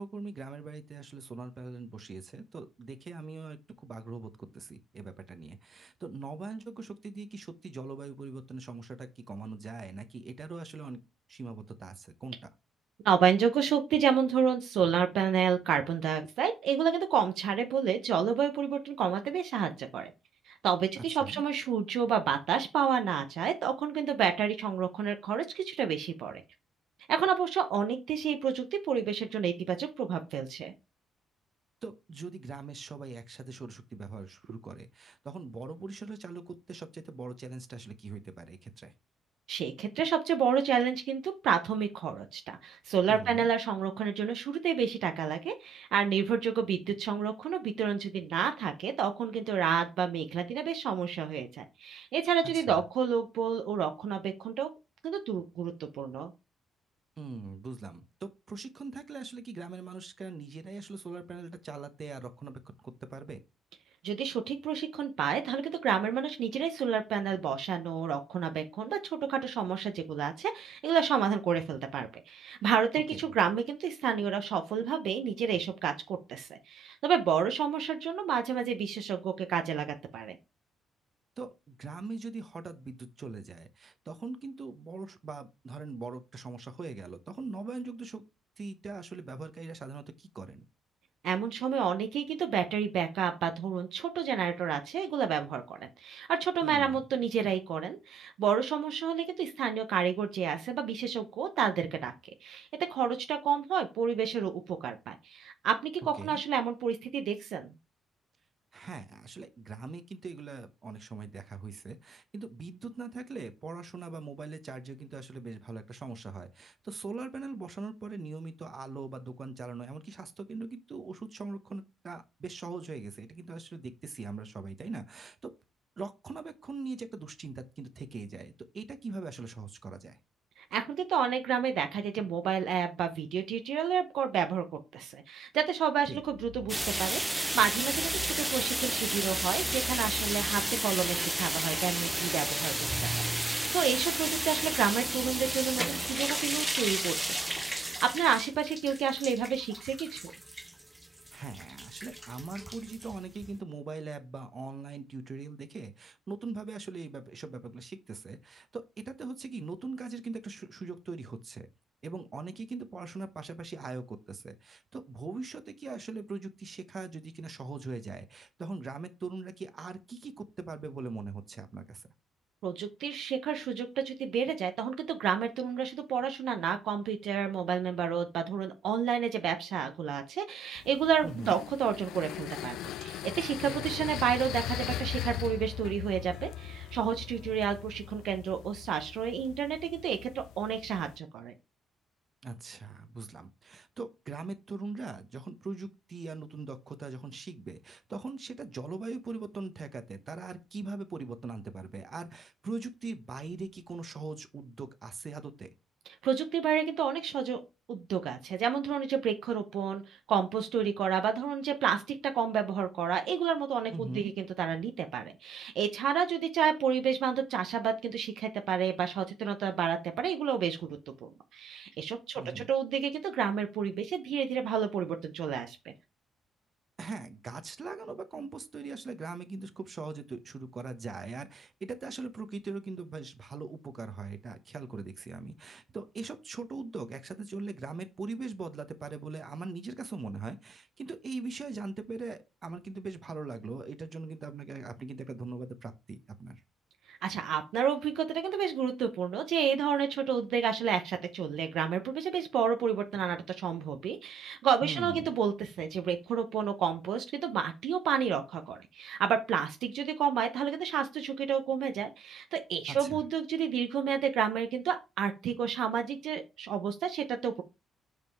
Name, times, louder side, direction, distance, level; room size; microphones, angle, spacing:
voice 1, 0.0-11.0 11.3-12.3 21.0-21.4 31.8-38.9 43.1-43.5 52.5-52.8 57.2-63.4 73.1-73.2 81.4-88.2 88.6-90.6 96.6-97.0 106.2-106.4 108.7-125.5 126.0-130.2 136.1-136.2 151.3-161.7 162.0-172.0 181.2-181.6 192.4-205.7 213.9-214.3 222.4-222.7 227.0-246.6 254.8-255.3 262.9-263.2, right 4 dB, 40° right, 1.0 m, -41 dB
voice 2, 13.0-20.1 20.5-26.4 27.1-30.7 39.5-54.7 55.0-56.3 64.0-80.4 91.2-102.1 102.4-107.7 130.6-142.7 143.0-150.3 172.6-191.5 206.2-207.6 207.9-225.9 247.1-267.6, right 8 dB, 75° right, 0.7 m, -30 dB
sound 1, 136.1-137.0 137.9-143.9, left 1 dB, 50° left, 1.2 m, -43 dB
sound 2, 136.7-153.6, right 1 dB, 10° right, 0.5 m, -33 dB
sound 3, 180.8-191.2, left 11 dB, 85° left, 0.4 m, -39 dB
5.4 x 5.0 x 4.6 m
cardioid pair, 90°, 0 cm